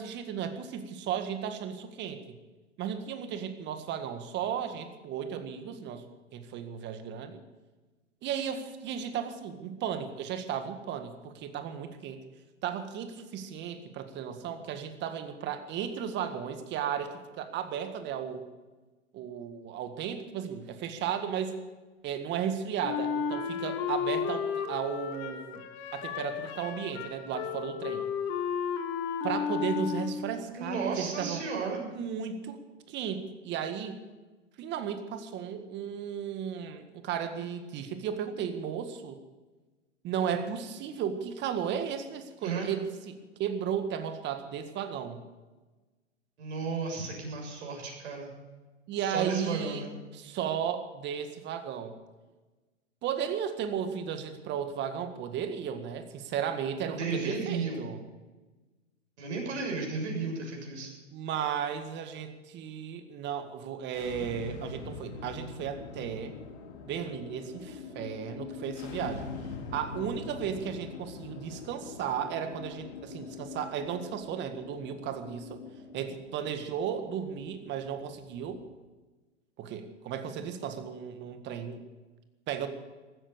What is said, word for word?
gente, não é possível que só a gente tá achando isso quente. Mas não tinha muita gente no nosso vagão, só a gente, oito amigos, nós, a gente foi em uma viagem grande. E aí eu, e a gente tava assim, em pânico. Eu já estava em pânico, porque tava muito quente. Tava quente o suficiente, pra tu ter noção, que a gente tava indo pra entre os vagões, que é a área que fica aberta, né, ao, ao, ao tempo. Tipo assim, é fechado, mas é, não é resfriada. Então fica aberta ao, ao, a temperatura que tá no ambiente, né, do lado de fora do trem. Pra poder nos refrescar, porque a gente tava muito quente. E aí, finalmente passou um, um, um cara de ticket e eu perguntei, moço, não é possível, que calor é esse desse coisa? Hum. Ele disse, quebrou o termostato desse vagão. Nossa, que má sorte, cara. E só aí, desse vagão, né? Só desse vagão. Poderiam ter movido a gente pra outro vagão? Poderiam, né? Sinceramente, era o que eu teria feito. Eu nem poderia, eles deveriam ter feito isso. Mas a gente não, é, a gente não foi, a gente foi até Berlim, nesse inferno que foi essa viagem. A única vez que a gente conseguiu descansar era quando a gente, assim, descansar, a gente não descansou, né, não dormiu por causa disso. A gente planejou dormir, mas não conseguiu. Porque como é que você descansa num, num trem, pega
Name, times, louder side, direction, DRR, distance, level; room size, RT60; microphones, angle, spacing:
voice 1, 0.0-2.2 2.8-6.0 6.3-7.4 8.2-12.2 12.6-18.4 19.1-21.6 22.0-25.6 25.9-28.1 29.2-31.4 31.8-32.6 32.9-34.0 34.6-39.2 40.0-45.2 48.9-49.9 50.1-51.9 53.0-58.0 61.1-66.4 66.9-69.3 69.7-75.6 75.9-78.6 79.6-81.8 82.5-82.7, right 8 dB, 30° right, 8 dB, 1.8 m, -35 dB
Wind instrument woodwind instrument, 22.8-30.4, left 7 dB, 40° left, 1.8 m, -33 dB
voice 2, 30.5-31.8 42.4-42.7 46.4-48.3 49.0-49.9 56.8-57.9 59.2-60.9, right 4 dB, 60° right, 0 dB, 7.2 m, -34 dB
sound 1, 63.8-78.8, left 5 dB, 60° left, 3.0 m, -44 dB
15.5 x 13.5 x 6.9 m, 1.2 s
hypercardioid pair, 120°, 37 cm